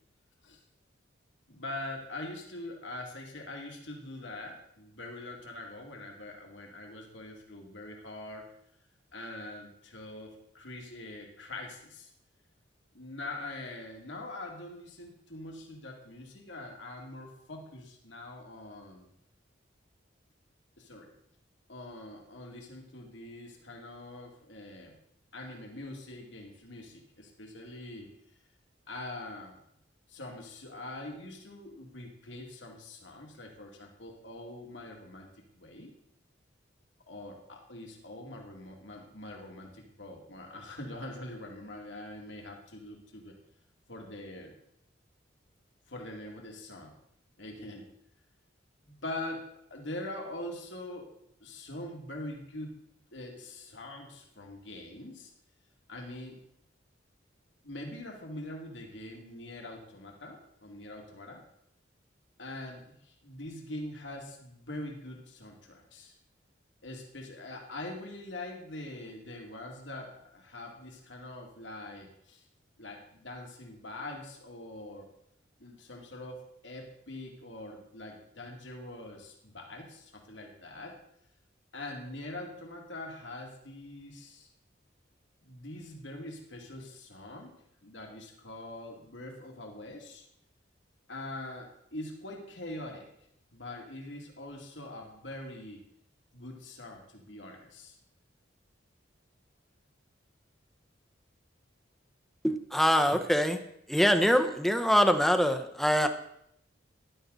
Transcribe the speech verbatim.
But I used to, as I said, I used to do that very long time ago when I when I was going through very hard and tough cris- uh, crisis. Now, uh, now I don't listen too much to that music. I, I'm more focused now on sorry, on on listening to this kind of uh, anime music, games music, especially uh, some. s- I used to repeat some songs, like for example, "Oh My Romantic Way" or uh, is "Oh My Remo- my, my Romantic Road." I don't really remember. I may have to look to the for the for the name of the song again. But there are also some very good uh, songs from games. I mean, maybe you're familiar with the game Nier Automata or Nier Automata, and this game has very good soundtracks. Especially, I I really like the the ones that have this kind of like like dancing vibes or some sort of epic or like dangerous vibes, something like that. And Nier Automata has this this very special song that is called Birth of a Wish. Uh, it's quite chaotic, but it is also a very good song, to be honest. Ah, okay. Yeah, near near Automata. I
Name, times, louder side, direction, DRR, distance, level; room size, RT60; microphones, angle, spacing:
voice 1, 1.5-8.5 9.1-12.1 12.9-19.1 20.8-21.1 21.7-24.9 25.3-28.1 28.9-29.6 30.1-35.9 37.1-43.3 43.9-44.6 45.9-47.0 47.4-47.9 48.8-51.1 51.4-52.8 53.1-55.3 55.9-56.4 57.6-61.4 62.4-66.2 66.8-72.4 72.8-75.1 75.6-81.0 81.7-84.5 85.4-87.5 87.8-90.3 91.1-93.1 93.5-95.8 96.3-98.0, left 1 dB, 75° left, 1 dB, 2.5 m, -43 dB
voice 2, 102.4-103.6 103.9-106.1, equal, ahead, 7 dB, 0.9 m, -24 dB
14.5 x 11.5 x 4.1 m, 0.74 s
head